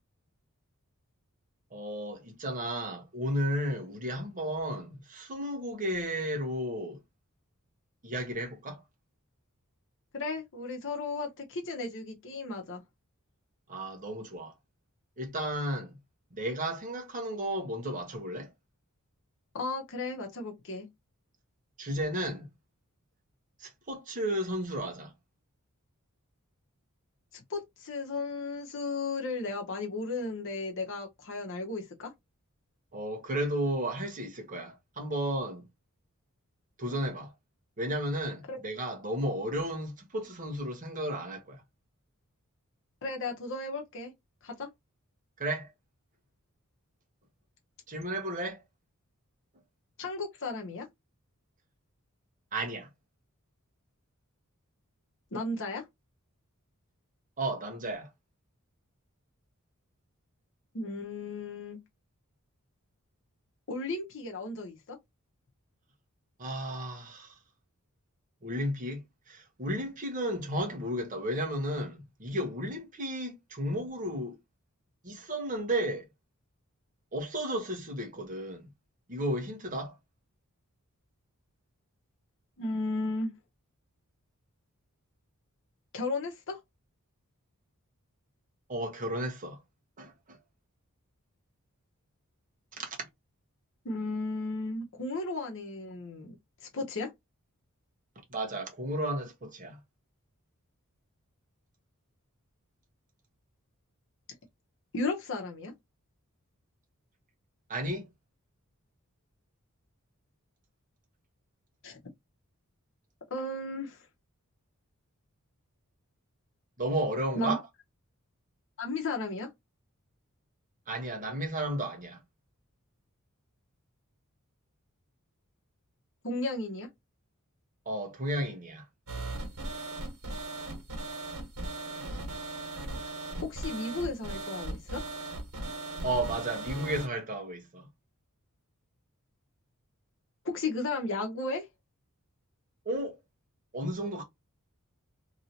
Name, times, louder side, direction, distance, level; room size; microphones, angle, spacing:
voice 1, 1.7-7.0 8.0-8.8 13.7-14.5 15.2-15.9 16.3-18.5 21.8-22.5 23.6-25.1 32.9-35.7 36.8-37.3 37.8-41.6 45.4-45.7 47.9-48.6 52.5-52.9 57.4-58.1 66.4-67.3 68.4-69.0 69.3-74.4 75.0-76.1 77.1-78.7 79.1-79.9 88.7-89.6 90.0-90.4 92.8-93.0 98.3-99.8 107.7-108.1 116.8-117.6 120.9-122.2 127.9-128.8 136.0-137.9 142.8-143.2 143.7-144.2, right 1 dB, 35° right, 1.1 m, -33 dB
voice 2, 10.1-12.8 19.5-20.9 27.3-32.1 38.5-38.6 43.0-44.1 44.4-44.7 50.0-50.9 55.3-55.8 60.7-61.8 63.7-65.0 82.6-83.3 85.9-86.6 93.8-96.3 96.7-97.1 104.9-105.7 111.8-112.0 113.3-114.0 117.3-117.5 118.8-119.5 126.2-126.9 133.4-135.0 140.4-141.7, left 3 dB, 60° left, 0.9 m, -34 dB
sound 1, 129.1-137.1, right 2 dB, 80° right, 1.4 m, -38 dB
3.0 x 2.7 x 2.8 m
head